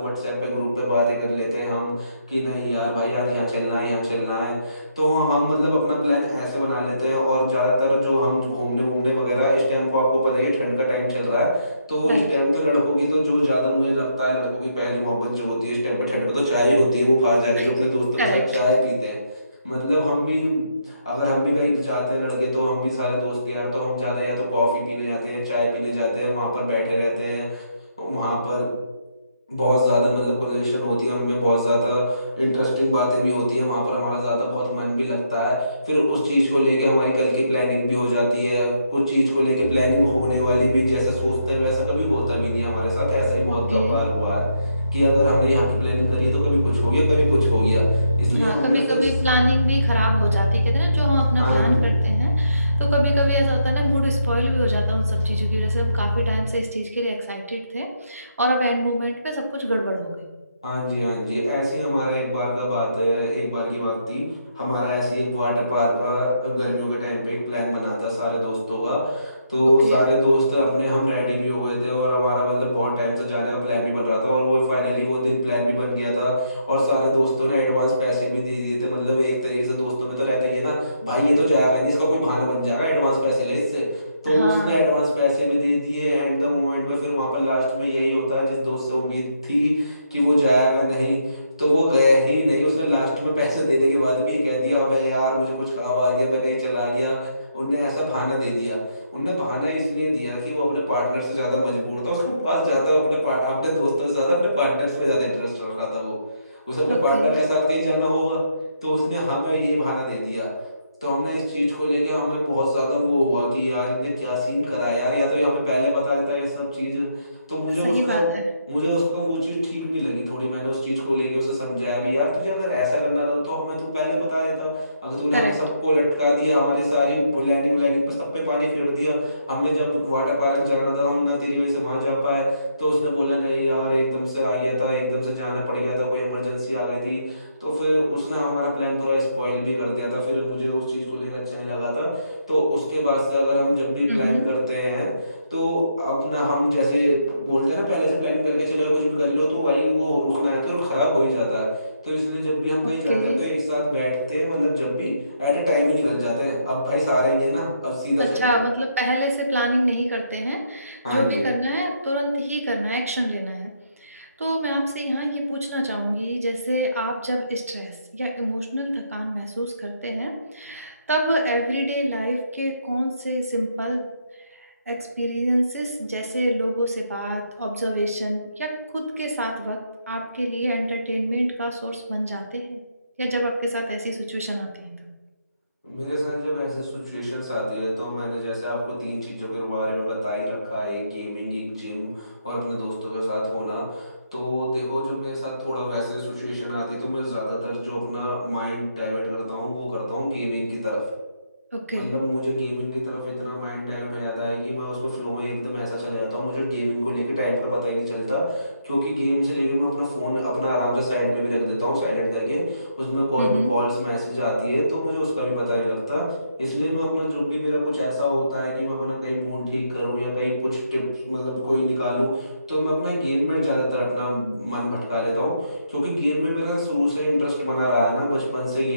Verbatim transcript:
WhatsApp पे group पे बातें कर लेते हैं हम कि नहीं यार भाई आज यहाँ चलना है, यहाँ चलना है। तो हम मतलब अपना प्लान ऐसे बना लेते हैं और ज़्यादातर जो हम घूमने-वूमने वगैरह इस टाइम को आपको पता ही है ठंड का टाइम चल रहा है। तो इस राइट। टाइम पे लड़कों की तो जो ज़्यादा मुझे लगता है लड़कों की पहली मोहब्बत जो होती है इस टाइम पे ठंड में तो चाय ही होती है। वो बाहर जाके जो अपने दोस्तों के साथ करेक्ट। चाय पीते हैं। मतलब हम भी अगर हम भी कहीं जाते हैं लड़के तो हम भी सारे दोस्त यार तो हम ज़्यादा या तो कॉफ़ी पीने जाते हैं, चाय पीने जाते हैं, वहाँ पर बैठे रहते हैं। वहाँ पर बहुत ज़्यादा मतलब कोरिलेशन होती है उनमें, बहुत ज़्यादा इंटरेस्टिंग बातें भी होती हैं, वहाँ पर हमारा ज़्यादा बहुत मन भी लगता है। फिर उस चीज़ को लेके हमारी कल की प्लानिंग भी हो जाती है, कुछ चीज़ को लेके प्लानिंग होने वाली भी जैसा सोचते हैं वैसा कभी होता भी नहीं है हमारे साथ, ऐसा ही बहुत ओके। बार हुआ है कि अगर हमने यहाँ की प्लानिंग करी है तो कभी कुछ हो गया, कभी कुछ हो गया। इसलिए हाँ, हम वैसे कभी-कभी प्लानिंग भी खराब हो जाती है, कहते हैं ना जो हम अपना हाँ प्लान जी, करते हैं, तो कभी-कभी ऐसा होता है ना मूड स्पॉइल भी हो जाता है उन सब चीज़ों की वज़ह से। हम काफ़ी टाइम से इस चीज़ के लिए एक्साइटेड थे और अब एंड मोमेंट पे सब कुछ गड़बड़ हो गई। हाँ जी, हाँ जी। ऐसे ही हमारा एक बार का बात है एक बार की बात थी। हमारा ऐसे ही एक वाटर पार्क का गर्मियों के टाइम पे एक प्लान बना था सारे दोस्तों का। तो ओके। सारे दोस्त अपने हम रेडी भी हो गए थे और हमारा मतलब बहुत टाइम से जाने का प्लान भी बन रहा था और वो फाइनली वो दिन प्लान भी बन गया था और सारे दोस्तों ने एडवांस पैसे भी दे दिए थे। मतलब एक तरीके से दोस्तों में तो रहता ही है ना, भाई ये तो जाएगा नहीं, इसका कोई बहाना बन जाएगा, एडवांस पैसे ले इससे। तो उसने हाँ, एडवांस पैसे भी दे दिए एंड द मोमेंट में फिर वहाँ पर लास्ट में यही होता है जिस दोस्त से उम्मीद थी कि वो जाएगा नहीं, तो वो गया ही नहीं। उसने लास्ट में पैसे देने के बाद भी ये कह दिया, "अबे यार मुझे कुछ काम आ गया, मैं कहीं चला गया।" उनने ऐसा बहाना दे दिया। उनने बहाना इसलिए दिया कि वो अपने पार्टनर से ज़्यादा मजबूर था। उसके पास ज़्यादा अपने पार्ट अपने दोस्तों से ज़्यादा अपने पार्टनर्स में ज़्यादा इंटरेस्ट रखता था वो। उसे अपने ओके। पार्टनर के साथ कहीं जाना होगा, तो उसने हमें यही बहाना दे दिया। तो हमने इस चीज़ को लेके हमें बहुत ज़्यादा वो हुआ कि यार इनने क्या सीन करा है यार, या तो ये हमें पहले बता देता ये सब चीज़। तो मुझे सही उसका बात है। मुझे उसका वो चीज़ ठीक नहीं लगी थोड़ी। मैंने उस चीज़ को लेके उसे समझाया भी, यार तुझे अगर ऐसा करना था तो हमें तू पहले बता देता। अगर तूने हमें करेक्ट। सबको लटका दिया, हमारी सारी प्लानिंग व्लानिंग पे सब पे पानी फेर दिया। हमने जब वाटर पार्क जाना था हम ना तेरी वजह से वहाँ जा पाए। तो उसने बोला नहीं यार एकदम से आ गया था, एकदम से जाना पड़ गया था, कोई इमरजेंसी आ गई थी। तो फिर उसने हमारा प्लान थोड़ा स्पॉइल भी कर दिया था। फिर मुझे उस चीज़ को लेकर अच्छा नहीं लगा था। तो उसके बाद से अगर हम जब भी हुँ, प्लान हुँ। करते हैं तो अब ना हम जैसे बोलते हैं ना पहले से प्लान करके चलो कुछ भी कर लो तो भाई वो रुकना है तो खराब हो ही जाता है। तो इसलिए जब भी हम कहीं ओके। जाते हैं तो एक साथ बैठते हैं, मतलब जब भी एट अ टाइम ही निकल जाते हैं। अब भाई सारे ही है ना, अब सीधा अच्छा, चलिए। मतलब पहले से प्लानिंग नहीं करते हैं, हाँ जो भी जी। करना है तुरंत ही करना है, एक्शन लेना है। तो मैं आपसे यहाँ ये पूछना चाहूँगी, जैसे आप जब स्ट्रेस या इमोशनल थकान महसूस करते हैं, तब एवरीडे लाइफ के कौन से सिंपल एक्सपीरियंसेस जैसे लोगों से बात, ऑब्जर्वेशन या खुद के साथ वक़्त आपके लिए एंटरटेनमेंट का सोर्स बन जाते हैं? या जब आपके साथ ऐसी सिचुएशन आती है तो? मेरे साथ जब ऐसे सिचुएशंस आती है तो मैंने जैसे आपको तीन चीज़ों के बारे में बता ही रखा है, एक गेमिंग, एक जिम और अपने दोस्तों के साथ होना। तो देखो जब मेरे साथ थोड़ा वैसे सिचुएशन आती है तो मैं ज़्यादातर जो अपना माइंड डाइवर्ट करता हूँ वो करता हूँ गेमिंग की तरफ। ओके। मतलब मुझे गेमिंग की तरफ इतना माइंड डाइवर्ट हो जाता है कि मैं उसमें फ्लो में एकदम ऐसा चला जाता हूँ, मुझे गेमिंग को लेके टाइम का पता ही नहीं चलता। क्योंकि गेम से लेके मैं अपना फ़ोन अपना आराम से साइड में भी रख देता हूँ, साइलेंट करके। उसमें कोई हुँ, भी हुँ। कॉल्स मैसेज आती है तो मुझे उसका भी पता नहीं लगता। इसलिए मैं अपना जो भी मेरा कुछ ऐसा होता है कि मैं अपना कहीं मूड ठीक करूँ या कहीं कुछ टिप्स मतलब कोई निकालूँ, तो मैं अपना गेम में ज़्यादातर अपना मन भटका लेता हूँ। क्योंकि गेम में मेरा शुरू से इंटरेस्ट बना रहा है ना, बचपन से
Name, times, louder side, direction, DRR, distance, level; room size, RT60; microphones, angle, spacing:
voice 1, 0.0-19.2 19.6-27.6 28.0-28.7 29.5-44.5 44.9-49.0 51.4-51.9 60.6-64.3 64.5-97.3 97.5-106.2 106.7-108.4 108.8-110.5 111.0-118.3 118.7-125.5 125.8-151.7 152.0-158.6 161.0-161.4 185.8-201.0 201.9-216.3 216.6-228.9, equal, 20° left, -7 dB, 0.4 m, -23 dB
sound 1, 39.6-48.7 49.0-56.4, left 1 dB, 45° left, 0.7 m, -23 dB
voice 2, 43.5-44.0 48.3-60.3 69.8-70.1 84.3-84.9 106.9-107.4 117.8-118.4 125.3-125.5 144.1-144.4 152.8-153.4 158.2-163.7 164.0-174.1 174.6-179.8 180.1-182.8 183.2-184.9 201.7-202.2 213.4-213.7, right 1 dB, 55° right, 2 dB, 0.4 m, -26 dB
2.3 x 2.1 x 2.8 m, 1.2 s
figure-of-eight pair, 165°, 9 cm